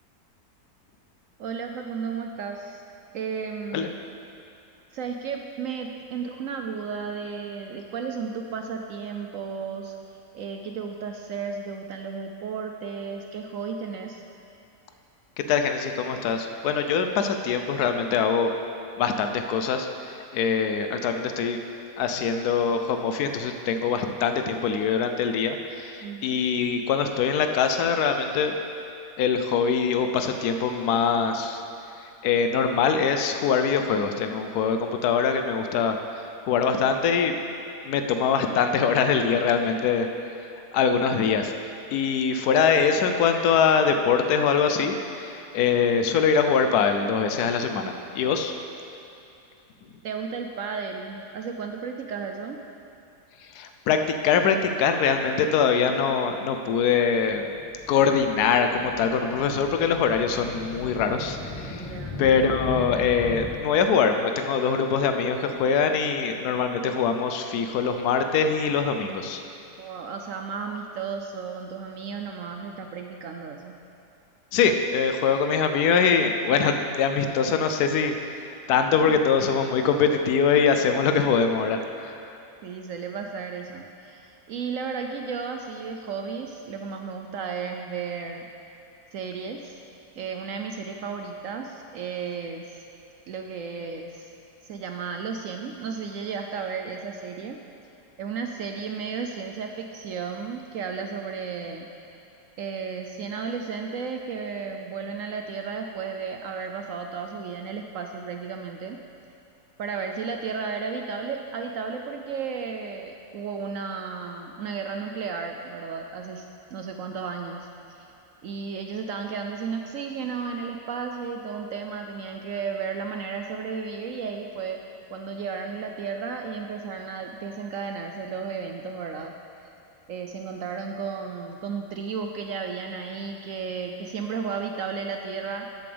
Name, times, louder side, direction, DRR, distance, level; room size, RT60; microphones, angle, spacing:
voice 1, 1.4-2.8 3.1-4.0 4.9-10.0 10.3-14.2 26.0-26.2 40.0-40.1 50.0-52.6 61.8-62.2 69.8-73.7 81.8-81.9 82.6-88.5 89.1-89.8 90.2-92.8 93.3-94.3 94.7-97.6 98.2-101.9 102.6-109.0 109.8-118.1 118.4-124.8 125.1-129.3 130.1-135.7, right 5 dB, 70° right, 4 dB, 0.8 m, -33 dB
voice 2, 15.4-18.5 19.0-21.6 22.0-28.5 29.2-31.6 32.0-37.4 37.8-40.1 40.7-41.5 41.9-48.6 53.5-57.4 57.9-61.9 62.2-69.4 74.5-78.1 78.7-82.4, left 6 dB, 75° left, 6 dB, 1.2 m, -23 dB
sound 1, 57.3-63.5, left 2 dB, 20° left, 0.8 m, -37 dB
14.0 x 8.7 x 3.4 m, 2.7 s
omnidirectional pair, 1.7 m